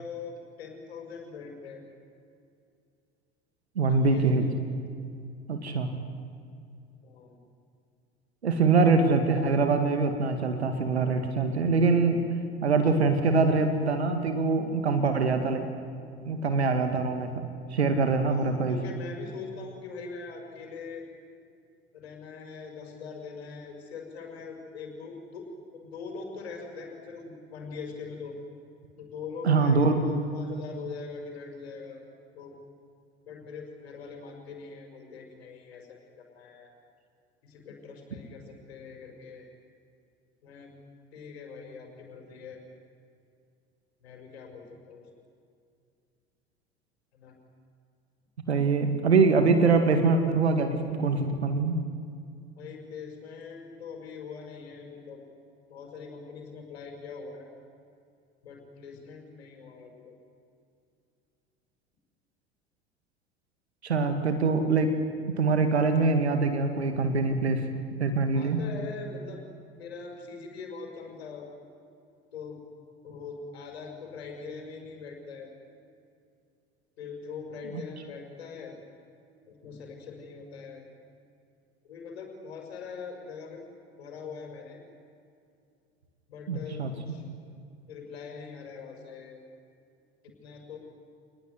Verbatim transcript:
Ten thousand bed है। One B के H. अच्छा, ये सिमिलर रेट्स रहते हैं, हैदराबाद में भी उतना चलता, सिमिलर रेट्स चलते हैं। लेकिन अगर तो फ्रेंड्स के साथ रहता ना तो वो कम पड़ जाता, लेकिन कम में आ जाता रूम में, शेयर कर देना पूरे हाँ क्योंकि पैसे। मैं भी सोचता हूँ कि भाई मैं अकेले रहना है, दस हजार देना है, इससे अच्छा मैं एक दो दो दो लोग तो रह सकते हैं कम से कम वन बी एच के में। तो तो दो लोग हाँ दो। रहेंगे, पाँच पाँच हजार हो जाएगा, डिवाइड हो जाएगा तो। बट मेरे घर वाले मानते नहीं है, बोलते हैं कि नहीं ऐसा नहीं करना है, किसी पे ट्रस्ट नहीं कर सकते करके। मैं ठीक है भाई आपकी मर्जी है, मैं भी क्या बोल सकता हूँ उस चीज़ में, है ना। सही है। अभी अभी तेरा प्लेसमेंट हुआ क्या, किस कौन सी कंपनी में? भाई प्लेसमेंट तो अभी हुआ नहीं है, मतलब बहुत सारी कंपनीज में अप्लाई किया हुआ है बट प्लेसमेंट नहीं हुआ है अभी तक। अच्छा, कि तो लाइक तुम्हारे कॉलेज में नहीं आते क्या कोई कंपनी प्लेस प्लेसमेंट के आता लिए? है, मतलब मेरा सी जी पी ए बहुत कम था, तो वो आधा तो क्राइटेरिया में ही नहीं बैठता है। फिर जो क्राइटेरिया में अच्छा। बैठता है उसमें सिलेक्शन नहीं होता है। अभी मतलब बहुत सारा जगह पे भरा हुआ है मैंने, बट अच्छा। कुछ अच्छा। रिप्लाई नहीं आ रहा है वहाँ से। कितना तो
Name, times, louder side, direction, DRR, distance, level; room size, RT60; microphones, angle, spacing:
voice 1, 0.0-1.8 3.8-4.6 7.0-7.3 18.2-21.1 21.9-25.5 25.7-28.3 29.0-32.0 32.4-32.5 33.2-36.7 37.4-39.4 40.4-40.7 41.1-42.6 44.0-45.1 47.1-47.3 52.6-55.2 55.7-57.5 58.4-60.1 68.3-69.4 69.8-71.5 72.3-72.6 73.0-75.5 77.0-78.8 79.5-80.8 81.8-83.6 84.0-84.8 86.3-87.3 87.9-89.4 90.2-90.8, left 5 dB, 75° left, 2 dB, 6.1 m, -42 dB
voice 2, 3.8-4.4 5.5-5.9 8.4-12.2 12.6-15.7 16.2-17.4 17.7-18.8 29.4-29.9 48.5-51.8 63.8-64.9 65.4-67.6 68.0-68.6 86.5-86.9, right 4 dB, 80° right, 7 dB, 2.1 m, -24 dB
28.0 x 20.0 x 9.7 m, 2.4 s
figure-of-eight pair, 75°, 32 cm